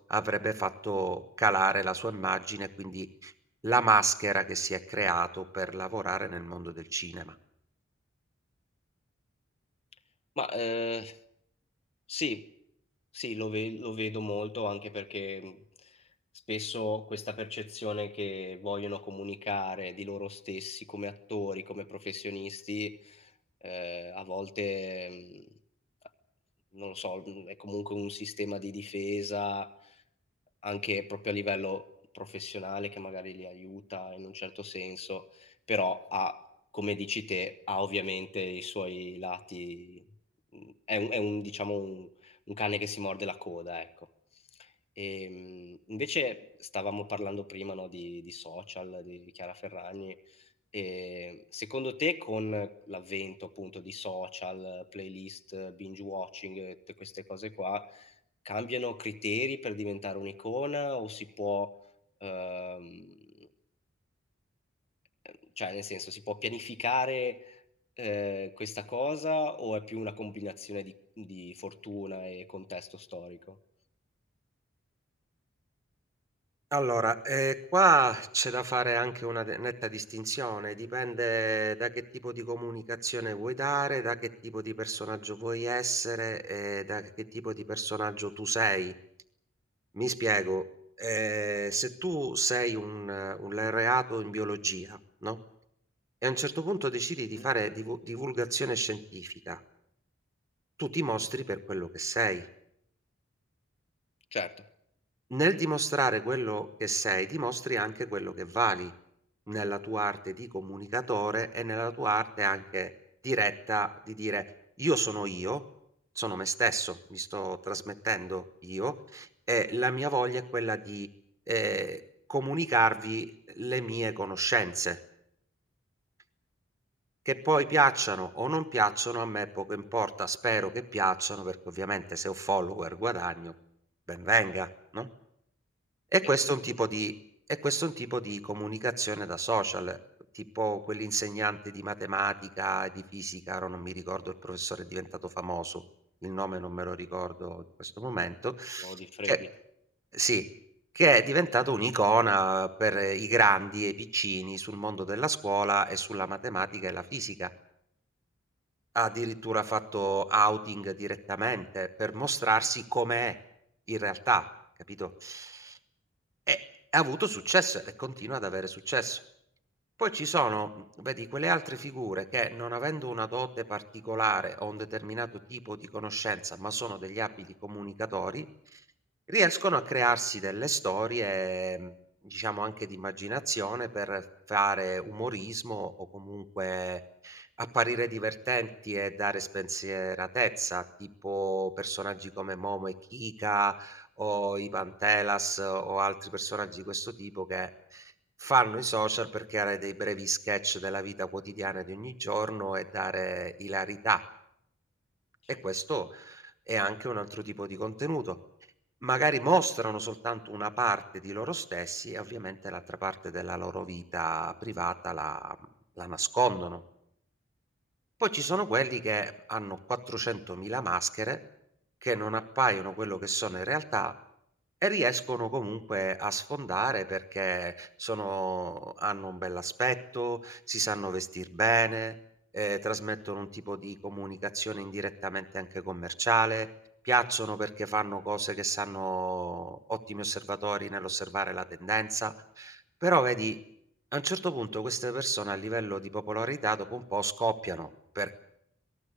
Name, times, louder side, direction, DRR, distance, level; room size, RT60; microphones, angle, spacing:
voice 1, 0.1-3.3 3.6-7.3 76.7-81.9 82.2-88.9 89.9-90.6 91.0-95.4 96.2-99.6 100.8-102.5 105.3-108.9 109.5-112.9 113.2-114.4 114.8-115.6 116.2-121.1 121.5-122.0 122.3-125.0 127.3-133.5 134.1-135.1 136.1-137.1 137.5-140.0 140.3-145.1 145.4-145.8 146.2-149.4 150.1-150.5 150.9-157.5 158.9-163.4 163.9-164.5 164.9-165.8 166.5-166.6 166.9-169.2 170.0-178.4 178.7-178.8 179.3-181.9 182.2-198.1 198.4-204.2 205.5-208.4 209.0-215.6 216.0-216.8 218.2-221.4 222.0-224.1 224.8-232.2 232.5-236.7 237.0-243.6 244.1-247.9 248.1-248.3, right 2 dB, 15° right, 11 dB, 1.2 m, -30 dB
voice 2, 10.4-11.2 12.1-12.5 13.1-15.9 16.5-23.3 23.6-25.5 26.7-29.9 30.6-31.9 32.1-36.4 36.7-40.0 40.5-43.9 44.6-44.7 45.0-50.1 50.7-58.1 58.4-61.7 62.2-63.5 65.2-67.6 68.0-73.6 97.4-97.5 104.3-104.5 148.8-149.5 205.5-205.6, left 3 dB, 30° left, 14 dB, 1.0 m, -35 dB
26.5 x 19.0 x 8.3 m, 0.75 s
head